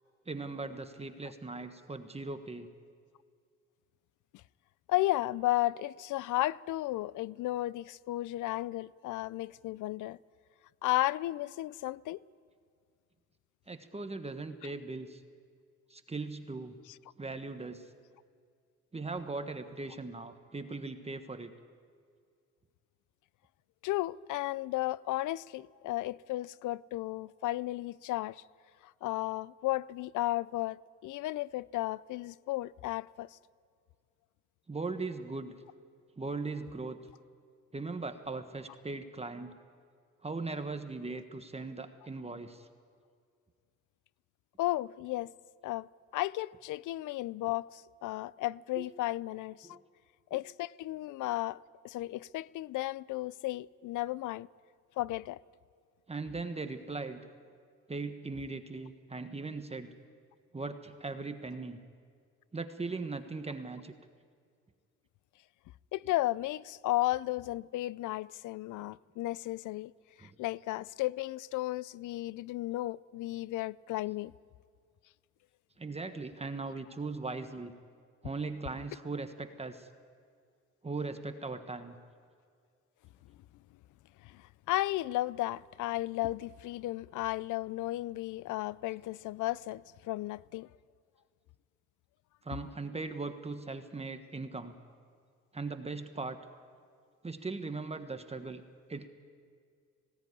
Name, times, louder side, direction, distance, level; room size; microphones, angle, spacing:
voice 1, 0.3-2.7 13.7-15.2 15.9-16.7 17.2-17.8 18.9-21.5 34.7-35.5 36.2-37.0 37.7-39.5 40.2-42.7 48.7-48.9 49.6-49.8 56.1-57.2 57.9-59.9 60.5-61.8 62.5-63.9 70.2-70.3 75.8-77.7 78.2-79.9 80.8-81.9 92.4-94.7 95.5-96.4 97.2-98.6 98.9-99.1, right 3 dB, 20° right, 1.4 m, -39 dB
voice 2, 4.9-10.2 10.8-12.2 23.8-28.4 28.8-33.4 44.6-45.3 45.6-49.8 50.3-51.6 51.8-54.5 55.0-55.4 65.9-69.9 70.2-74.3 84.2-90.7, left 17 dB, 80° left, 0.5 m, -34 dB
18.5 x 17.5 x 9.8 m
cardioid pair, 90°, 30 cm